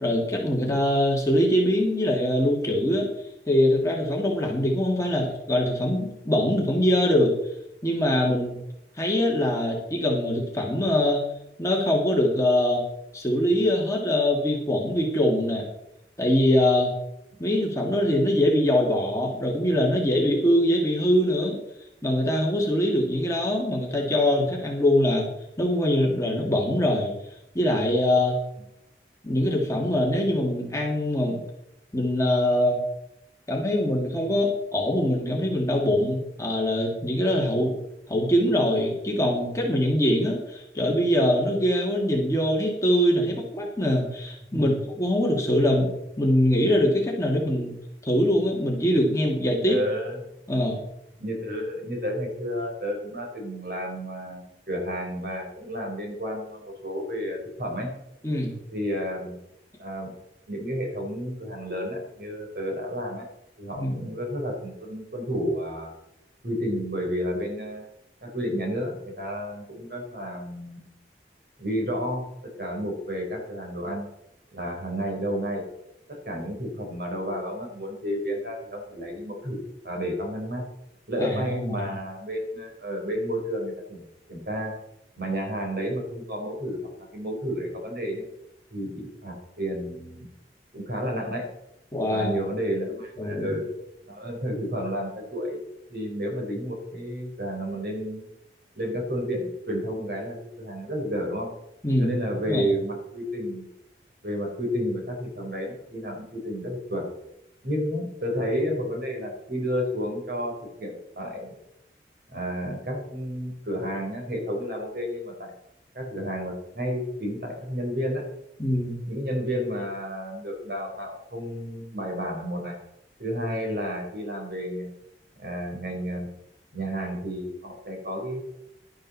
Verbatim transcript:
rồi cách mà người ta xử lý chế biến với lại, ờ, lưu trữ á. Thì thực ra thực phẩm đông lạnh thì cũng không phải là, gọi là, thực phẩm bẩn, thực phẩm dơ được, nhưng mà mình thấy á là chỉ cần mà thực phẩm, ơ, nó không có được, ờ, xử lý hết, ơ, vi khuẩn, vi trùng nè. Tại vì, ờ, mấy thực phẩm đó thì nó dễ bị dòi bọ, rồi cũng như là nó dễ bị ương, dễ bị hư nữa, mà người ta không có xử lý được những cái đó, mà người ta cho khách ăn luôn là nó cũng coi như là nó bẩn rồi. Với lại, ờ, những cái thực phẩm mà nếu như mà mình ăn mà mình, ờ, cảm thấy mình không có ổn, mà mình cảm thấy mình đau bụng, ờ, là những cái đó là hậu hậu chứng rồi. Chứ còn cách mà nhận diện á, trời ơi, bây giờ nó ghê quá, nhìn vô thấy tươi nè, thấy bắt mắt nè, mình cũng không có thực sự là mình nghĩ ra được cái cách nào để mình thử luôn á, mình chỉ được nghe một vài tiếp. Ờ. Như tớ như tớ ngày xưa tớ cũng đã từng làm, à, cửa hàng và cũng làm liên quan một số về thực phẩm ấy. Ừm. Thì, à, à, những cái hệ thống cửa hàng lớn ấy, như tớ đã làm ấy, thì họ Ừm. cũng rất rất là tuân tuân thủ, à, quy trình, bởi vì là bên, a, các quy định nhà nước người ta cũng rất là ghi rõ tất cả mục về các cửa hàng đồ ăn là hàng ngày, đầu ngày, tất cả những thực phẩm mà đầu vào đó mà muốn chế biến ra thì nó phải lấy đi mẫu thử và để trong ngăn mát. Lỡ may À. mà bên, ở bên môi trường người ta kiểm kiểm tra mà nhà hàng đấy mà không có mẫu thử, hoặc là cái mẫu thử đấy có vấn đề ấy, thì bị phạt tiền cũng khá là nặng đấy. Và Wow. nhiều vấn đề là ừ, đó, thực thực phẩm làm theo chuỗi thì nếu mà dính một cái cửa hàng nào mà lên lên các phương tiện truyền thông cái là cửa hàng rất là dở, đúng không? Cho Ừm, nên là đúng rồi. về mặt quy trình về mặt quy trình của các hệ thống đấy khi nào cũng quy trình rất là chuẩn. Nhưng tớ thấy một vấn đề là khi đưa xuống cho thực hiện tại, à, các cửa hàng á, hệ thống là ok, nhưng mà tại các cửa hàng là ngay chính tại các nhân viên á, Ừm. những nhân viên mà được đào tạo không bài bản là một này. Thứ hai là khi làm về, à, ngành, à, nhà hàng thì họ sẽ có cái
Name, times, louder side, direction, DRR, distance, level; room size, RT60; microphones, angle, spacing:
voice 1, 0.0-3.1 3.5-7.3 7.8-8.6 9.0-11.2 11.6-12.8 13.1-15.7 16.2-16.9 17.4-21.6 22.0-25.3 25.6-27.1 27.5-28.4 29.2-31.4 31.9-32.8 33.5-37.7 38.1-45.9 46.2-47.7 48.0-49.8 50.5-50.8 58.2-58.5 63.8-64.1 81.2-81.9 91.9-92.4 93.2-93.6 101.8-102.1 102.5-102.7 118.6-119.0, left 1 dB, 15° left, -1 dB, 2.4 m, -23 dB
voice 2, 49.7-50.2 51.2-57.9 58.7-59.4 59.8-60.1 60.5-63.3 63.6-65.9 66.4-67.8 68.2-70.9 71.6-74.1 74.5-75.6 76.1-80.6 81.1-84.0 84.3-84.7 85.2-88.2 88.7-90.3 90.7-91.5 92.1-93.7 94.1-95.6 95.9-98.2 98.8-101.5 102.0-103.7 104.2-107.1 107.6-110.5 110.8-111.6 112.3-115.5 115.9-118.2 119.1-122.8 123.2-124.9 125.4-126.3 126.7-128.4, equal, 55° right, 1 dB, 4.2 m, -31 dB
12.0 x 11.0 x 4.2 m, 0.82 s
head